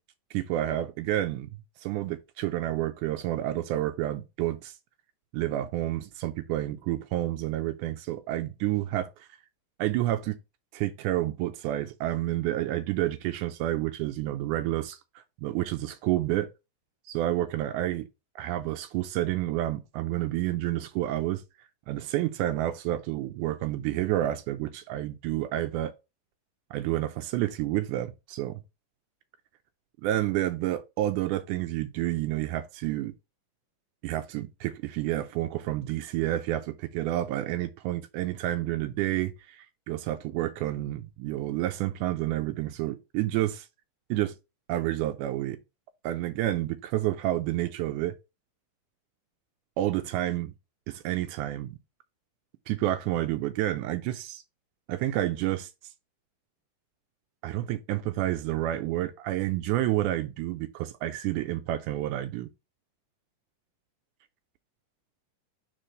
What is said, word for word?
people I have. Again, some of the children I work with or some of the adults I work with don't live at homes. Some people are in group homes and everything. So I do have, I do have to take care of both sides. I'm in the, I, I do the education side, which is, you know, the regular, which is the school bit. So I work in a, I have a school setting where I'm, I'm going to be in during the school hours. At the same time, I also have to work on the behavioral aspect, which I do either, I do in a facility with them. So then there the all the other things you do, you know, you have to, you have to pick, if you get a phone call from D C F, you have to pick it up at any point, anytime during the day. You also have to work on your lesson plans and everything. So it just, it just averages out that way. And again, because of how the nature of it, all the time, it's anytime. People ask me what I do, but again, I just, I think I just, I don't think empathize is the right word. I enjoy what I do because I see the impact in what I do.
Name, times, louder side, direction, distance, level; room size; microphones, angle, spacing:
voice 1, 0.3-1.5 1.8-4.8 5.3-9.3 9.8-10.4 10.7-15.0 15.4-16.5 17.1-18.1 18.4-21.4 21.9-25.9 26.7-28.6 30.0-33.1 34.0-43.7 44.1-44.4 44.7-45.6 46.0-48.2 49.8-50.5 50.9-51.8 52.7-54.4 54.9-55.7 57.4-62.5, right 14 dB, 90° right, 1.7 m, -29 dB
4.5 x 4.4 x 5.0 m
omnidirectional pair, 4.1 m